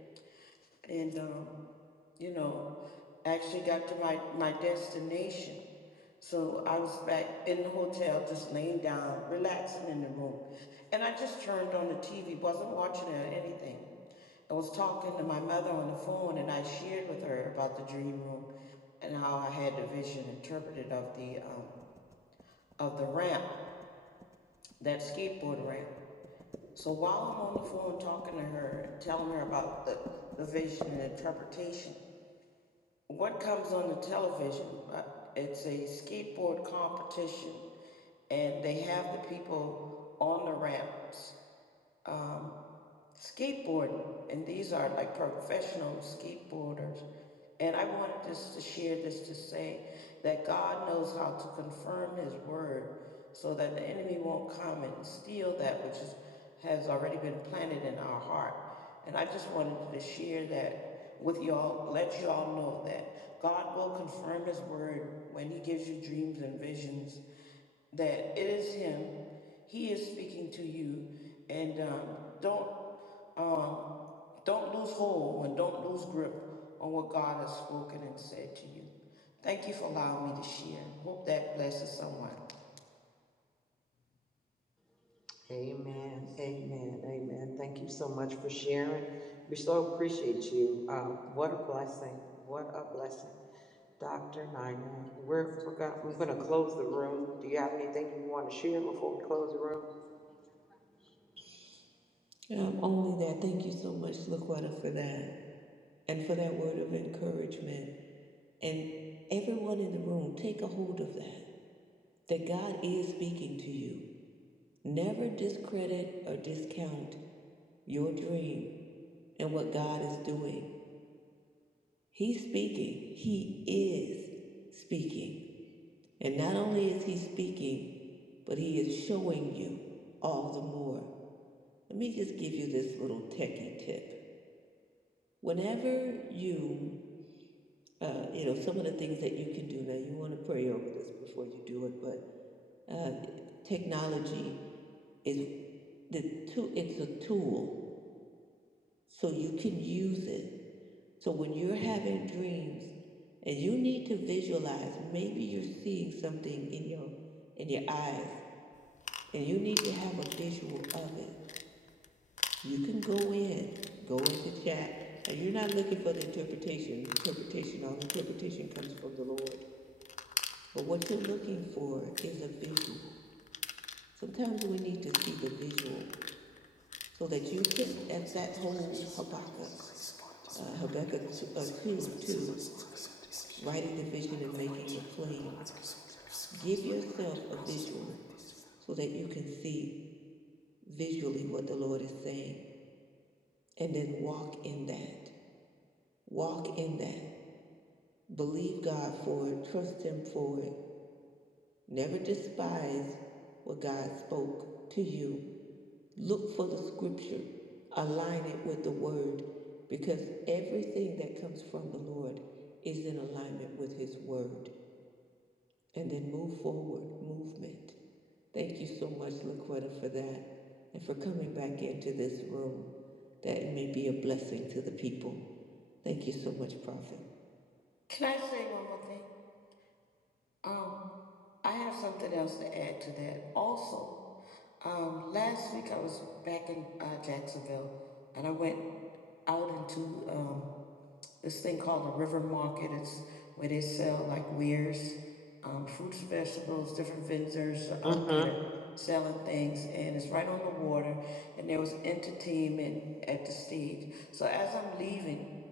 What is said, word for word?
and, um, you know, actually got to my, my destination. So I was back in the hotel, just laying down, relaxing in the room. And I just turned on the T V, wasn't watching it or anything. I was talking to my mother on the phone, and I shared with her about the dream room and how I had the vision interpreted of the, um, of the ramp, that skateboard ramp. So while I'm on the phone talking to her, telling her about the, the vision and interpretation, what comes on the television? It's a skateboard competition, and they have the people on the ramps um, skateboarding, and these are like professional skateboarders. And I wanted this to share this to say that God knows how to confirm his word so that the enemy won't come and steal that which is, has already been planted in our heart. And I just wanted to share that with y'all, let y'all know that God will confirm his word when he gives you dreams and visions, that it is him. He is speaking to you, and um, don't, um, don't lose hold and don't lose grip on what God has spoken and said to you. Thank you for allowing me to share. Hope that blesses someone. Amen, amen, amen. Thank you so much for sharing. We so appreciate you. Um, what a blessing, what a blessing. Doctor Nina, we're, we're gonna, I'm going to close the room. Do you have anything you want to share before we close the room? Um, only that. Thank you so much, LaQuetta, for that, and for that word of encouragement. And everyone in the room, take a hold of that, that God is speaking to you. Never discredit or discount your dream and what God is doing. He's speaking. He is speaking. And not only is he speaking, but he is showing you all the more. Let me just give you this little techie tip. Whenever you, uh, you know, some of the things that you can do now, you want to pray over this before you do it, but uh, technology is the tool, it's a tool, so you can use it. So when you're having dreams and you need to visualize, maybe you're seeing something in your in your eyes, and you need to have a visual of it. You can go in, go into chat, and you're not looking for the interpretation. Interpretation, all interpretation comes from the Lord. But what you're looking for is a visual. Sometimes we need to see the visual so that you can, that's that whole Habakkuk, uh, Habakkuk two, two, writing the vision and making it plain. Give yourself a visual so that you can see visually what the Lord is saying, and then walk in that. Walk in that. Believe God for it. Trust him for it. Never despise what God spoke to you. Look for the scripture. Align it with the word, because everything that comes from the Lord is in alignment with his word. And then move forward. Movement. Thank you so much, LaQuetta, for that, and for coming back into this room, that it may be a blessing to the people. Thank you so much, Prophet. Can I say one more thing? Um, I have something else to add to that. Also, um, last week I was back in uh, Jacksonville, and I went out into um, this thing called the River Market. It's where they sell like wares, um, fruits, vegetables, different vendors out uh-huh. there selling things, and it's right on the water, and there was entertainment at the stage. So as I'm leaving,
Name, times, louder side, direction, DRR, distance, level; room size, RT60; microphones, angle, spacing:
voice 1, 0.8-1.6 2.2-3.0 3.2-5.6 6.2-13.9 14.2-21.7 22.8-23.4 24.8-25.9 26.8-30.0 30.4-31.9 33.1-35.1 35.4-38.0 38.3-39.8 40.2-41.3 42.0-42.5 43.1-47.0 47.6-52.9 53.3-60.8 61.2-67.6 67.9-69.2 69.7-72.7 73.4-73.8 74.5-76.3 76.8-78.9 79.4-82.3 228.1-229.3 230.6-231.0 231.6-234.2 234.4-237.9 238.3-238.8 239.5-240.7 241.2-245.2 245.6-248.6 249.0-255.5, left 3 dB, 70° left, 4 dB, 0.8 m, -36 dB
sound 1, 20.6-31.6, right 1 dB, 20° right, 0.8 m, -49 dB
voice 2, 85.5-93.6 94.0-99.9 248.0-248.5, equal, 5° left, 4 dB, 1.1 m, -36 dB
voice 3, 101.4-101.9 102.5-105.3 106.1-107.9 108.6-108.9 109.3-111.4 112.3-114.0 114.8-117.1 117.9-118.7 119.4-120.6 122.1-124.2 124.7-125.3 126.2-127.8 128.5-129.8 130.2-131.0 131.9-134.0 135.4-136.9 138.0-142.2 142.9-143.3 143.6-144.5 145.2-145.5 146.1-147.7 149.1-150.4 151.2-152.9 153.4-157.1 157.6-158.3 159.3-161.3 162.6-163.7 164.0-164.9 165.3-169.6 170.7-173.0 174.2-176.1 177.1-179.7 180.6-182.5 183.6-185.6 186.5-188.2 188.9-189.9 190.9-192.5 193.8-195.1 196.3-197.2 198.3-200.7 201.9-203.1 203.7-204.5 204.9-205.4 206.2-207.4 207.9-209.4 209.9-212.3 212.8-214.6 215.9-217.8 218.5-220.4 220.9-222.8 223.4-225.4 226.0-227.2, right 1 dB, 35° right, 3 dB, 1.0 m, -36 dB
sound 2, 158.8-161.1 161.4-162.1 162.4-172.3 172.6-177.9, left 6 dB, 50° left, 0.4 m, -40 dB
Whispering, 177.0-189.0, left 1 dB, 20° left, 0.8 m, -50 dB
14.0 x 6.1 x 7.0 m, 2.3 s
wide cardioid pair, 75°, 16 cm